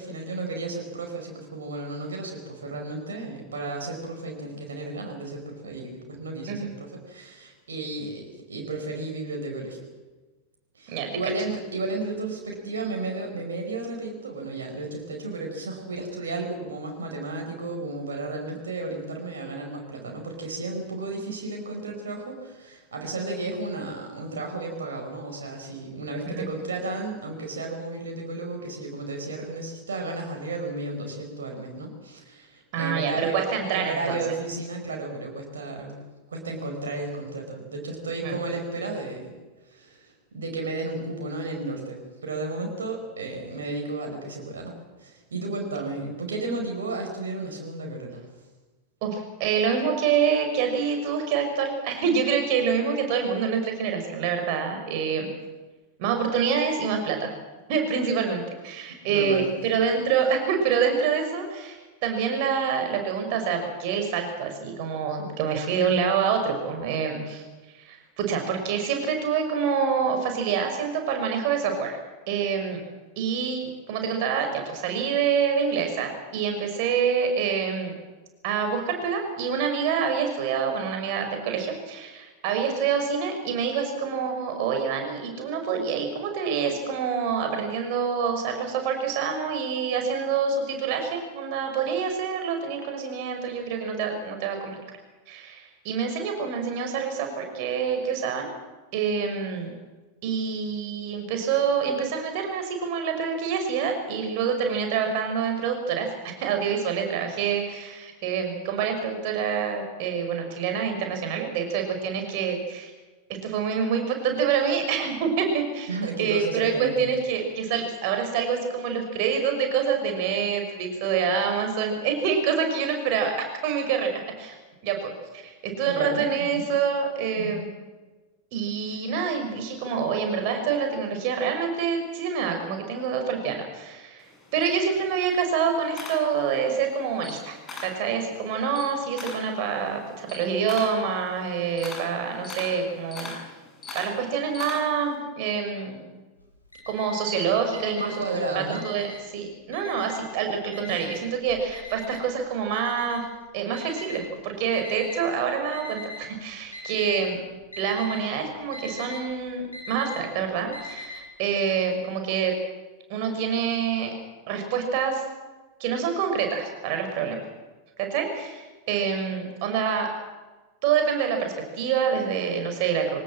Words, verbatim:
Yo no quería ser profe, así que fue como, bueno, no, no quiero ser profe realmente. Para ser profe hay que tener ganas de ser profe y pues no quise ser profe. Y, y preferí bibliotecario. Igual, en, igual en retrospectiva me medio arrepiento, bueno ya lo he hecho, hecho, pero quizás hubiera estudiado algo como más matemático, como para realmente orientarme a ganar más plata, ¿no? Porque sí es un poco difícil encontrar trabajo, a pesar de que es una, un trabajo bien pagado, ¿no? O sea, si una vez que te contratan, aunque sea como bibliotecólogo, que si, como te decía, necesitas ganas arriba de un millón doscientos al mes, ¿no? Ah, eh, ya, pero cuesta entrar entonces. En la oficina, claro, pero cuesta, cuesta encontrar el contrato. De hecho, estoy como a la espera de... de que me den un cupo, ¿no? En el norte. Pero de momento eh, me dedico a la P S cuatro, ¿no? Y tú cuéntame, ¿por qué te motivó a estudiar una segunda carrera? Uf, eh, lo mismo que, que a ti, tu búsqueda actual. Yo creo que lo mismo que todo el mundo en nuestra generación, la verdad. Eh, más oportunidades y más plata, principalmente. Eh, pero, dentro, pero dentro de eso, también la, la pregunta, o sea, ¿por qué el salto? Así como que me fui de un lado a otro. Pues, eh, Pucha, porque siempre tuve como facilidad, siento, para el manejo de software. Eh, y como te contaba, ya pues salí de, de inglesa y empecé eh, a buscar pega. Y una amiga había estudiado, bueno, una amiga del colegio, había estudiado cine y me dijo así como, oye, Dani, ¿y tú no podrías ir? ¿Cómo te verías como aprendiendo a usar los software que usamos y haciendo subtitulaje? Onda, ¿podrías hacerlo? ¿Tener conocimiento? Yo creo que no te, no te va a complicar. Y me enseñó, pues me enseñó a usar el software que, que usaban. Eh, y empezó, empecé a meterme así como en la pega que ella hacía. Y luego terminé trabajando en productoras audiovisuales. Trabajé eh, con varias productoras, eh, bueno, chilenas e internacionales. De hecho, hay cuestiones que... Esto fue muy, muy importante para mí. eh, pero hay cuestiones que, que sal, ahora salgo así como en los créditos de cosas de Netflix o de Amazon. Cosas que yo no esperaba con mi carrera. Ya pues. Estuve un rato en eso eh, y nada, y dije como, oye, en verdad esto de la tecnología realmente sí se me da, como que tengo dos para el piano. Pero yo siempre me había casado con esto de ser como humanista, ¿cachai? Así como, no, sí, yo soy buena para pa los idiomas, eh, para, no sé, como para las cuestiones más eh, como sociológicas, incluso datos de... Sí, no, no, así, al, al contrario, yo siento que para estas cosas como más... Eh, más flexibles, porque de hecho ahora me he dado cuenta que las humanidades como que son más abstractas, ¿verdad? Eh, como que uno tiene respuestas que no son concretas para los problemas, ¿cachai? Eh, onda, todo depende de la perspectiva, desde, no sé, la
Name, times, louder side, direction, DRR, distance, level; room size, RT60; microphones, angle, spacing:
voice 1, 0.0-9.9 10.8-36.0 36.3-39.3 39.7-48.3 59.1-59.5 115.9-117.1 125.9-126.5 127.4-127.6 148.0-148.8 150.9-151.1, right 3 dB, 65° right, 2 dB, 5.0 m, -33 dB
voice 2, 32.7-34.2 38.2-38.3 49.0-55.3 56.0-57.3 57.7-67.4 67.7-72.0 72.3-72.8 73.2-77.9 78.4-94.8 95.3-98.5 98.9-99.7 100.2-112.9 113.4-115.9 116.2-124.1 124.4-124.5 124.8-127.7 128.5-134.2 134.5-137.6 137.8-143.3 143.9-146.1 146.9-153.2 153.5-157.4 157.8-162.5 163.1-164.1 164.5-165.2 165.8-167.4 168.0-170.1 170.8-173.2, right 6 dB, 45° right, 4 dB, 5.9 m, -26 dB
Camera, 134.2-136.8 137.1-138.0 138.4-145.1, left 3 dB, 20° left, 7.4 m, -40 dB
Alarm, 146.4-147.4 147.7-149.3 149.7-150.4 150.7-155.2 155.7-156.3 156.6-157.3 157.5-161.2, left 2 dB, 85° left, 4.9 m, -41 dB
24.0 x 19.0 x 7.7 m, 1.2 s
figure-of-eight pair, 90°, 0 cm